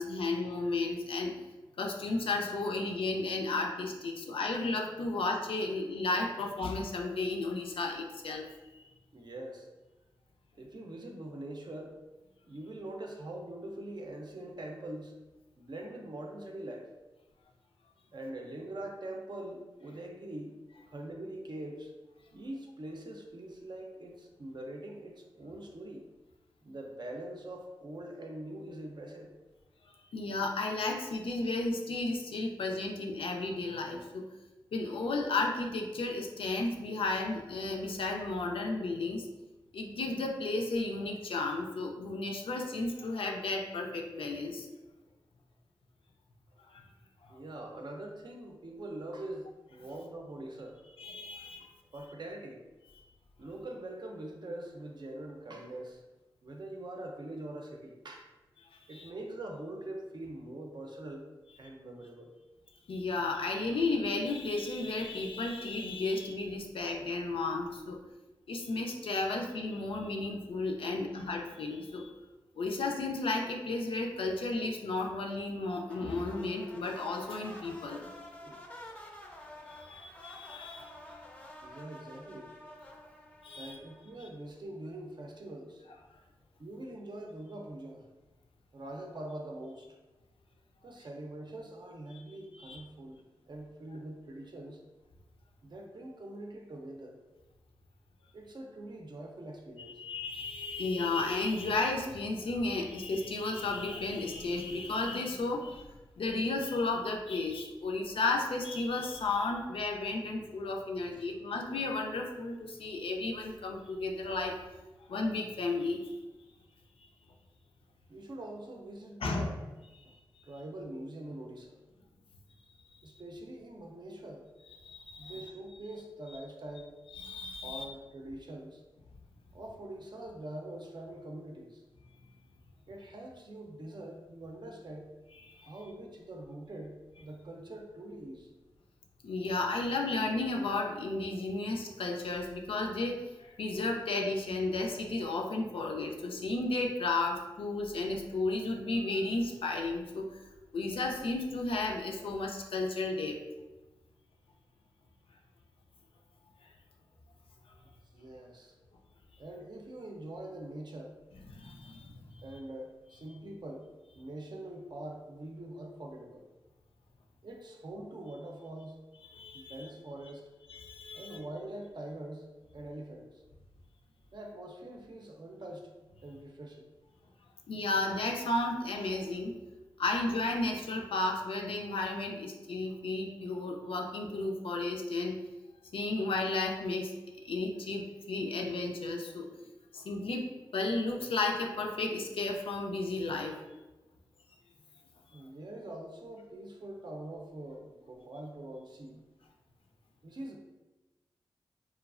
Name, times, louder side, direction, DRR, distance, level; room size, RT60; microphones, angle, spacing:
voice 1, 0.0-1.3 1.8-8.8 30.1-34.2 34.7-39.3 39.7-44.7 46.7-46.8 47.2-47.4 51.0-51.7 58.9-59.1 62.9-68.0 68.5-72.1 72.6-78.1 79.7-80.9 83.4-83.8 92.1-92.2 92.5-92.8 100.0-105.9 106.2-114.6 115.1-116.2 119.2-119.5 120.4-120.5 124.8-125.5 127.1-127.9 135.4-135.7 139.2-150.2 150.7-153.4 161.5-162.4 169.3-169.8 170.7-171.4 177.7-179.6 180.0-185.4 185.9-187.1 187.4-189.5 189.9-193.6, left 2 dB, 75° left, 2 dB, 0.4 m, -33 dB
voice 2, 9.1-9.7 10.5-11.9 12.4-15.1 15.6-16.9 18.1-20.6 20.9-21.9 22.3-26.0 26.6-29.3 47.3-50.8 51.9-52.6 53.4-56.0 56.4-58.3 58.9-61.3 61.5-62.3 70.8-71.1 78.4-78.6 81.6-82.5 83.5-85.8 86.6-88.1 88.7-89.9 90.8-93.2 93.5-94.8 95.6-97.2 98.3-100.0 118.1-119.5 120.4-121.8 123.0-124.5 125.2-126.9 127.6-128.8 129.5-131.8 132.9-135.1 135.6-138.5 158.1-158.7 159.4-161.2 162.4-166.5 167.4-169.0 169.5-170.5 171.1-172.5 172.7-173.4 174.3-175.9 176.2-176.9 195.3-199.2 200.2-200.6, right 1 dB, 55° right, 1 dB, 0.5 m, -44 dB
sound 1, 75.9-84.3, left 1 dB, 15° left, 0.5 m, -50 dB
3.0 x 2.3 x 2.4 m, 1.1 s
cardioid pair, 50°, 9 cm